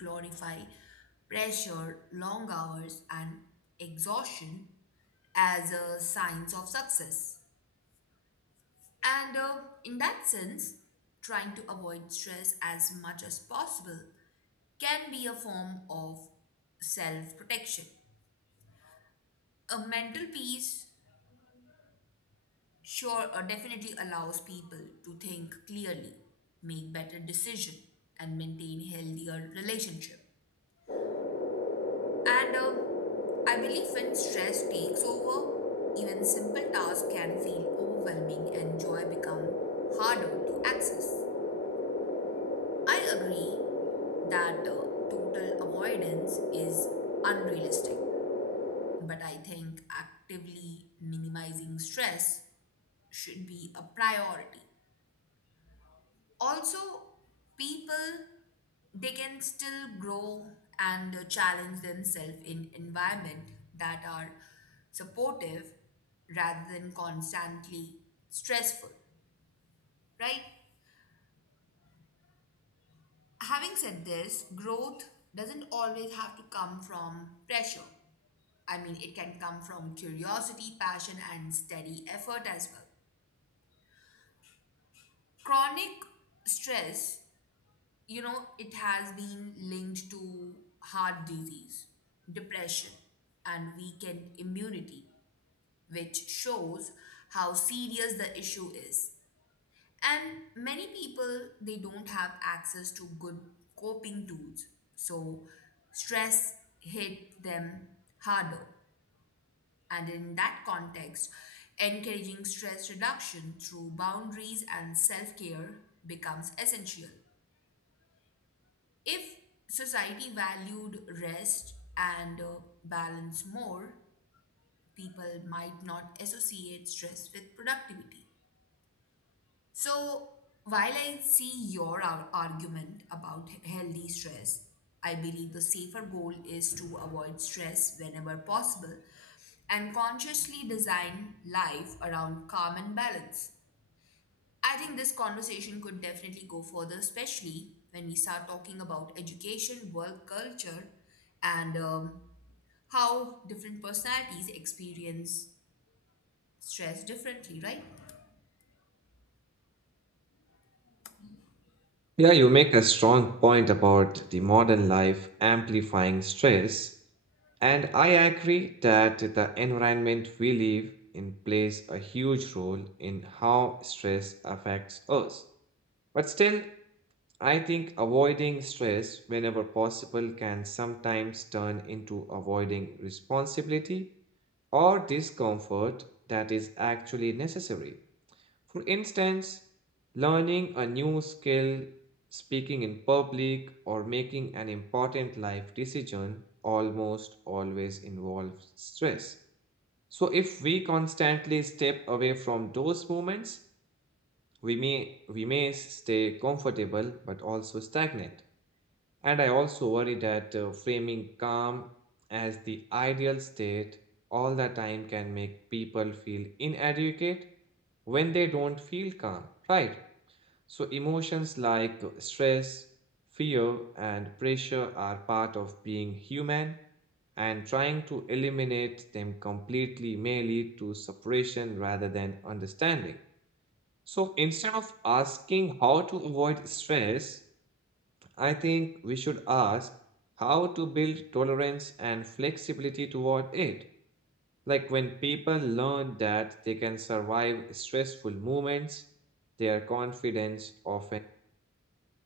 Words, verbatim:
glorify pressure, long hours, and exhaustion as uh, signs of success. And uh, in that sense, trying to avoid stress as much as possible can be a form of self protection. A mental peace sure uh, definitely allows people to think clearly, make better decisions, and maintain healthier relationship. And uh, I believe when stress takes over, even simple tasks can feel overwhelming and joy become harder to access. I agree that uh, total avoidance is unrealistic, but I think actively minimizing stress should be a priority. Also, people they can still grow and uh, challenge themselves in environment that are supportive rather than constantly stressful, right? Having said this, growth doesn't always have to come from pressure. I mean, it can come from curiosity, passion, and steady effort as well. Chronic stress, you know, it has been linked to heart disease, depression, and weakened immunity, which shows how serious the issue is. And many people they don't have access to good coping tools. So stress hit them harder. And in that context, encouraging stress reduction through boundaries and self-care becomes essential. If society valued rest and uh, balance more, people might not associate stress with productivity. So, while I see your ar- argument about he- healthy stress, I believe the safer goal is to avoid stress whenever possible and consciously design life around calm and balance. I think this conversation could definitely go further, especially when we start talking about education, work culture, and um, how different personalities experience stress differently, right? Yeah, you make a strong point about the modern life amplifying stress, and I agree that the environment we live in plays a huge role in how stress affects us. But still, I think avoiding stress whenever possible can sometimes turn into avoiding responsibility or discomfort that is actually necessary. For instance, learning a new skill, speaking in public, or making an important life decision almost always involves stress. So, if we constantly step away from those moments, we may, we may stay comfortable but also stagnant. And I also worry that uh, framing calm as the ideal state all the time can make people feel inadequate when they don't feel calm, right? So, emotions like stress, fear, and pressure are part of being human, and trying to eliminate them completely may lead to separation rather than understanding. So, instead of asking how to avoid stress, I think we should ask how to build tolerance and flexibility toward it. Like when people learn that they can survive stressful moments, their confidence often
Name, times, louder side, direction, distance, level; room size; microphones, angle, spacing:
voice 1, 0.0-3.5 3.8-4.7 5.3-7.3 9.0-10.7 11.2-14.1 14.8-16.3 16.8-17.9 18.8-19.0 19.7-20.9 21.5-21.8 22.8-26.2 26.6-27.8 28.2-30.2 30.9-31.0 32.2-32.9 33.5-35.5 36.0-39.6 39.9-41.1 42.9-43.6 44.2-46.9 47.2-48.0 49.0-52.4 53.1-54.6 55.8-56.0 56.4-57.1 57.6-58.3 58.9-65.7 66.3-67.9 68.3-69.0 70.2-70.5 73.4-77.9 78.7-82.8 84.1-84.2 85.0-85.1 85.4-86.1 86.4-87.2 88.1-91.8 92.3-93.0 93.4-95.1 95.9-99.0 100.0-103.5 103.8-104.7 105.0-106.5 106.8-107.8 108.2-108.7 109.9-117.2 119.1-119.4 119.7-124.0 125.0-128.2 129.8-130.3 130.7-134.6 135.0-143.5 144.6-150.9 151.4-152.2 152.9-155.5 156.6-158.3 161.0-161.5 167.4-167.5, left 6 dB, 80° left, 0.9 m, -35 dB
sound 1, 30.9-49.0, left 2 dB, 50° left, 1.5 m, -33 dB
voice 2, 162.2-166.9 167.6-175.4 176.1-176.7 177.4-184.1 184.7-186.0 186.3-187.9 188.7-189.6 190.1-191.9 192.3-198.5 198.8-199.3 200.1-203.6 204.6-208.3 209.2-211.8 212.3-213.9 214.3-217.4 218.1-219.4 219.7-220.0 220.7-222.8 223.4-226.7 227.4-233.2 234.1-237.4 238.4-239.9 240.4-243.8 244.7-249.0 249.6-251.2, right 3 dB, 30° right, 0.4 m, -29 dB
12.0 x 8.3 x 5.5 m
head